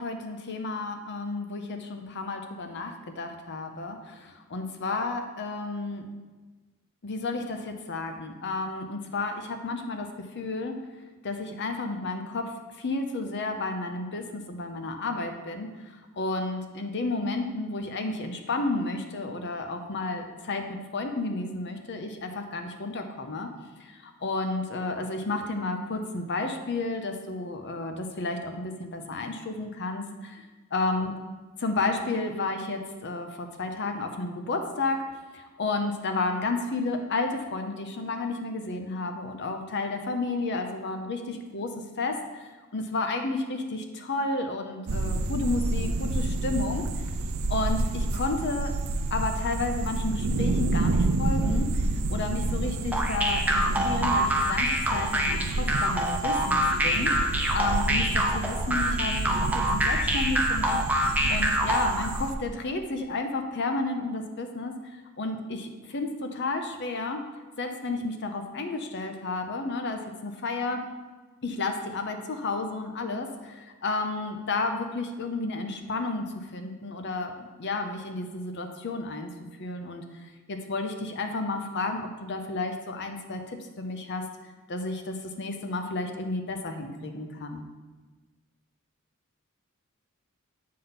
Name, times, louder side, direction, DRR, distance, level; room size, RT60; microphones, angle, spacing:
voice 1, 0.0-6.0 7.0-10.7 11.2-12.5 12.8-23.5 23.8-31.1 31.6-35.0 35.3-46.8 47.5-48.7 49.1-60.8 61.3-67.2 67.6-70.8 71.4-79.3 79.6-87.6, left 3 dB, 55° left, 5 dB, 0.7 m, -32 dB
sound 1, 44.9-62.4, right 2 dB, 70° right, 0.5 m, -29 dB
sound 2, 52.9-62.1, right 1 dB, 5° right, 0.6 m, -25 dB
7.9 x 3.8 x 5.8 m, 1.3 s
head